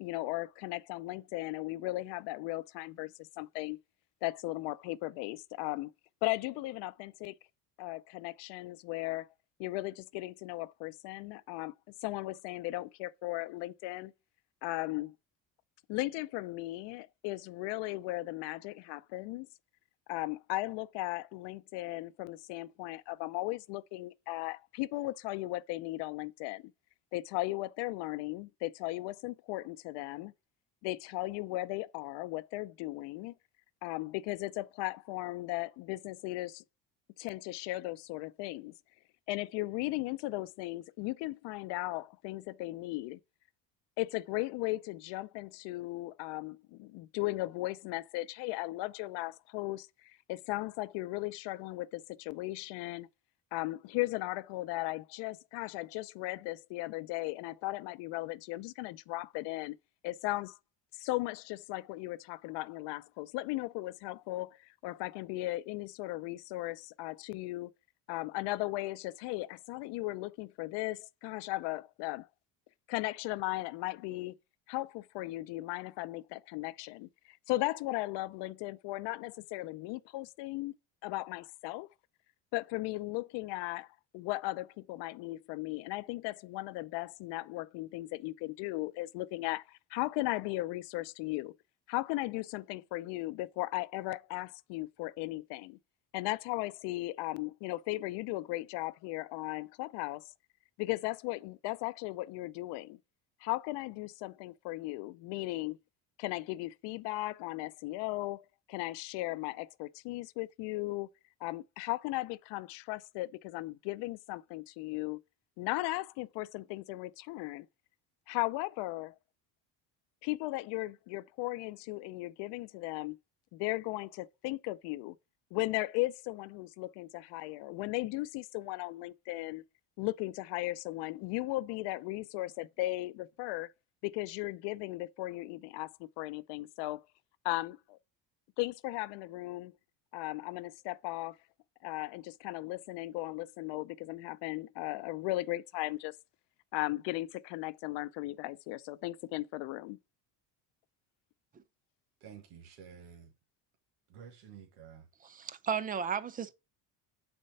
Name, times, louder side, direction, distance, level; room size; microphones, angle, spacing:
voice 1, 0.0-3.8 4.2-5.9 6.2-7.4 7.8-9.3 9.6-11.8 12.0-14.1 14.6-15.1 15.9-19.5 20.1-26.6 27.1-30.3 30.8-33.3 33.8-36.6 37.2-38.7 39.3-43.2 44.0-53.1 53.5-59.8 60.0-60.6 61.0-67.7 68.1-72.3 72.9-74.4 74.7-80.8 81.0-81.9 82.5-83.9 84.1-91.5 91.9-95.8 96.1-100.2 100.8-103.0 103.4-105.8 106.2-111.1 111.4-115.2 115.6-117.7 118.3-119.1 120.2-123.2 123.5-125.2 125.5-129.6 130.0-133.7 134.0-137.0 137.4-138.0 138.6-139.7 140.1-141.4 141.8-146.2 146.7-150.0, left 19 dB, 75° left, 0.6 m, -37 dB
voice 2, 152.2-153.3 154.1-155.1, right 7 dB, 70° right, 1.4 m, -51 dB
voice 3, 155.2-156.5, right 7 dB, 20° right, 0.5 m, -34 dB
6.4 x 4.4 x 4.1 m
cardioid pair, 150°, 42 cm